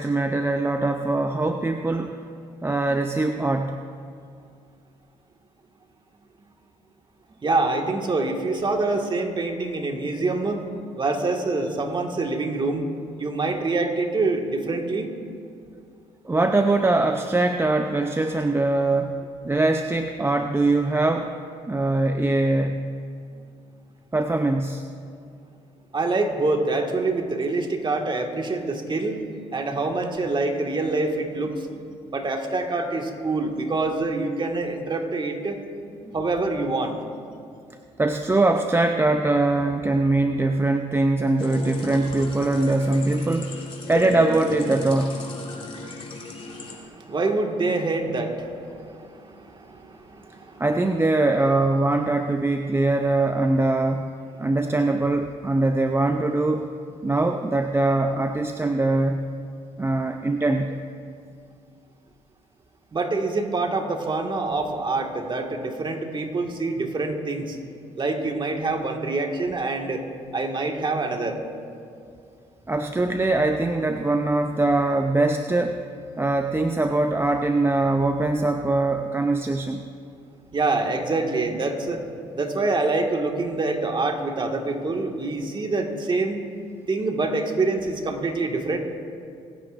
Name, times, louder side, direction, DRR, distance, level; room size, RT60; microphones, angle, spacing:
voice 1, 0.0-2.2 2.6-3.8 16.2-21.3 21.7-22.9 24.1-24.9 38.0-43.5 43.9-45.2 50.6-54.1 54.4-56.7 57.0-59.3 59.8-60.8 72.7-75.8 76.2-79.9, right 2 dB, 15° right, 6 dB, 0.6 m, -22 dB
voice 2, 7.4-10.6 11.0-12.9 13.2-15.1 25.9-29.2 29.5-31.7 32.1-35.6 36.1-37.0 46.4-50.6 62.9-67.6 68.0-70.0 70.3-71.4 80.5-82.0 82.3-86.4 86.9-88.8, right 3 dB, 35° right, 3 dB, 1.9 m, -26 dB
sound 1, 41.4-46.8, left 3 dB, 40° left, 3.2 m, -33 dB
26.5 x 9.7 x 2.6 m, 2.4 s
supercardioid pair, 60°, 14 cm